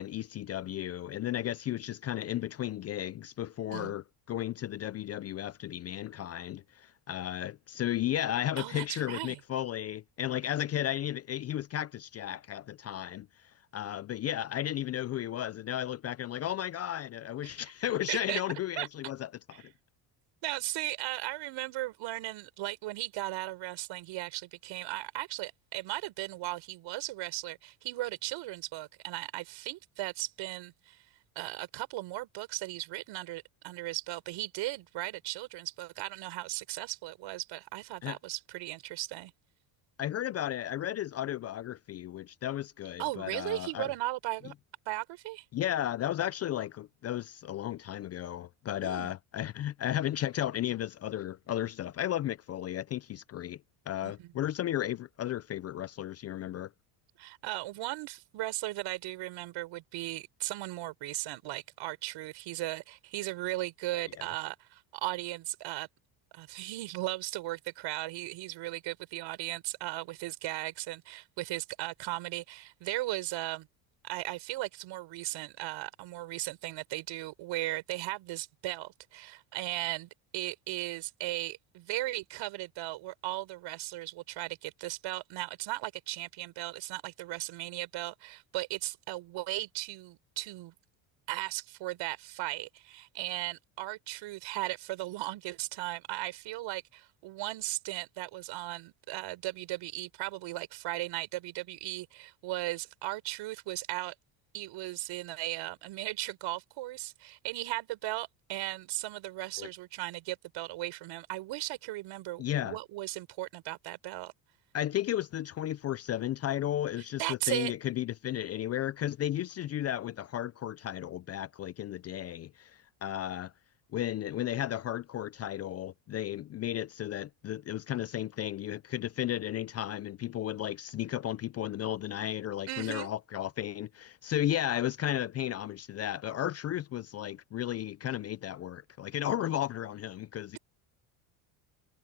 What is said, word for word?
E C W, and then I guess he was just kind of in between gigs before going to the W W F to be Mankind. Uh, so yeah, I have a oh, picture right. with Mick Foley, and like as a kid, I didn't even, he was Cactus Jack at the time. Uh, but yeah, I didn't even know who he was, and now I look back and I'm like, oh my God, I wish I wish I had known who he actually was at the time. Now, see, uh, I remember learning, like, when he got out of wrestling, he actually became, I, actually, it might have been while he was a wrestler, he wrote a children's book, and I, I think that's been uh, a couple of more books that he's written under under his belt, but he did write a children's book. I don't know how successful it was, but I thought that was pretty interesting. I heard about it. I read his autobiography, which that was good. Oh, but, really? Uh, he wrote I, an autobiography? Biography? Yeah, that was actually like that was a long time ago, but uh, I I haven't checked out any of his other other stuff. I love Mick Foley. I think he's great. Uh, mm-hmm. What are some of your other favorite wrestlers you remember? Uh, one wrestler that I do remember would be someone more recent, like R-Truth. He's a he's a really good yeah. uh, audience. Uh, Uh, he loves to work the crowd. He he's really good with the audience, uh, with his gags and with his uh, comedy. There was, um, I, I feel like it's more recent, uh, a more recent thing that they do where they have this belt, and it is a very coveted belt where all the wrestlers will try to get this belt. Now, it's not like a champion belt. It's not like the WrestleMania belt, but it's a way to to ask for that fight. And R-Truth had it for the longest time. I feel like one stint that was on uh, W W E, probably like Friday Night W W E, was R-Truth was out. It was in a, uh, a miniature golf course, and he had the belt, and some of the wrestlers were trying to get the belt away from him. I wish I could remember yeah. what was important about that belt. I think it was the twenty-four seven title. It was just That's the thing it. that could be defended anywhere, because they used to do that with the hardcore title back like in the day. Uh, when when they had the hardcore title, they made it so that the, it was kind of the same thing. You could defend it at any time, and people would like sneak up on people in the middle of the night or like mm-hmm. when they're all golfing. So yeah, it was kind of paying homage to that. But R-Truth was like really kind of made that work. Like it all revolved around him because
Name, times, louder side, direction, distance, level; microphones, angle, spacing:
voice 1, 0.0-13.3 13.7-19.2 19.5-19.6 38.0-38.2 40.0-43.9 45.5-53.6 53.9-56.7 63.9-64.3 109.6-109.7 112.4-112.8 114.7-123.5 123.9-140.6, left 12 dB, 35° left, 0.4 m, -34 dB
voice 2, 8.6-9.4 17.4-17.5 18.1-18.4 18.8-18.9 19.5-19.7 20.4-31.0 31.3-39.3 43.0-44.5 44.8-45.4 48.8-49.1 54.0-54.3 57.2-65.9 66.3-73.7 74.0-90.7 91.3-104.1 104.5-114.3 117.2-117.7 132.7-133.1, right 17 dB, 65° right, 4.8 m, -37 dB
cardioid pair, 125°, 47 cm